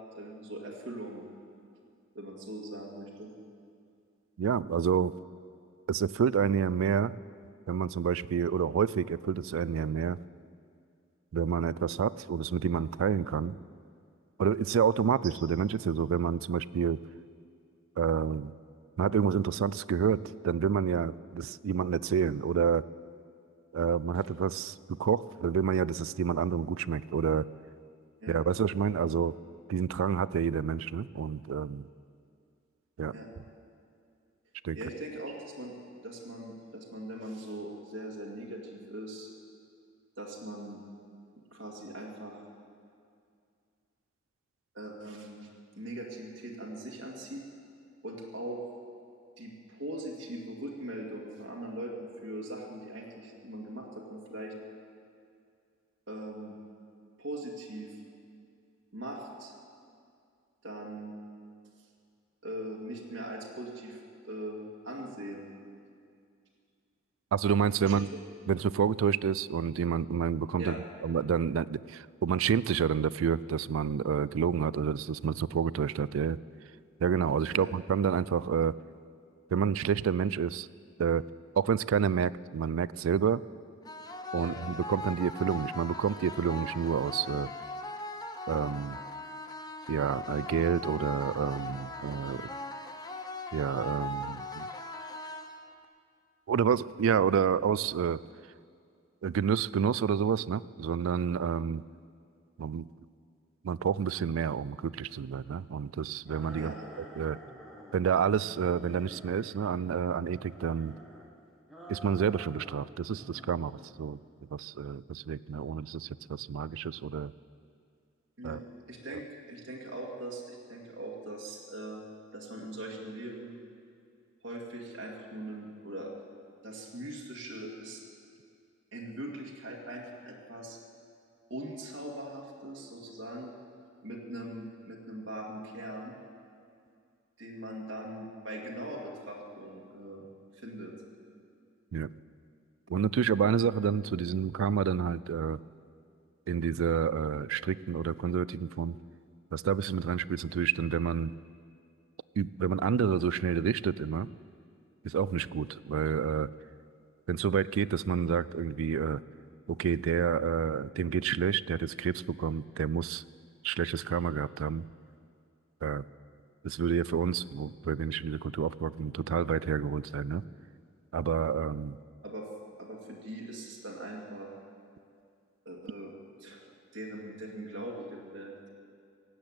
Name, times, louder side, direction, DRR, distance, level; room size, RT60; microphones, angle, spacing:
voice 1, 0.1-1.2 2.1-3.3 28.2-28.4 33.1-33.3 34.7-35.7 36.0-39.3 40.2-40.8 41.5-42.4 44.7-45.5 45.8-47.4 48.0-48.6 49.4-54.5 56.1-56.6 57.2-57.9 58.9-59.5 60.6-61.2 62.4-65.5 67.8-68.0 70.6-70.8 77.5-77.8 84.4-84.6 106.5-106.8 118.4-118.6 118.9-122.0 122.3-123.6 124.4-126.1 126.6-128.0 128.9-130.8 131.5-133.5 134.0-136.1 137.4-140.2 140.5-140.9 172.2-172.5 172.8-174.5 175.7-176.1 176.4-176.6 176.9-178.7, right 1 dB, 65° right, -2 dB, 2.1 m, -41 dB
voice 2, 4.4-5.1 5.9-7.2 7.7-10.2 11.3-13.6 14.4-17.0 18.0-18.5 19.0-22.9 23.7-27.5 28.3-29.4 29.7-31.9 33.0-33.1 34.6-34.8 67.3-68.1 68.5-70.8 71.0-76.4 77.0-78.7 79.5-80.7 81.0-81.2 81.6-83.4 84.3-87.5 88.5-89.0 89.9-92.4 93.5-94.7 96.5-98.2 99.2-101.8 102.6-102.9 103.6-106.7 107.2-107.4 107.9-110.9 111.9-114.2 114.5-117.3 118.4-118.6 119.1-119.2 141.9-142.1 142.9-145.6 146.5-149.0 149.5-151.3 152.4-154.3 155.0-156.5 157.3-159.2 159.7-163.2 163.6-164.8 165.8-166.0 166.6-170.4 171.1-172.0, right 7 dB, 90° right, 20 dB, 0.3 m, -29 dB
sound 1, 83.8-95.8, left 2 dB, 20° left, 0.8 m, -40 dB
sound 2, 106.3-108.0 108.3-109.8 110.2-111.3 111.7-112.9 113.1-113.9, right 1 dB, ahead, 1.7 m, -49 dB
17.0 x 7.9 x 8.8 m, 2.3 s
head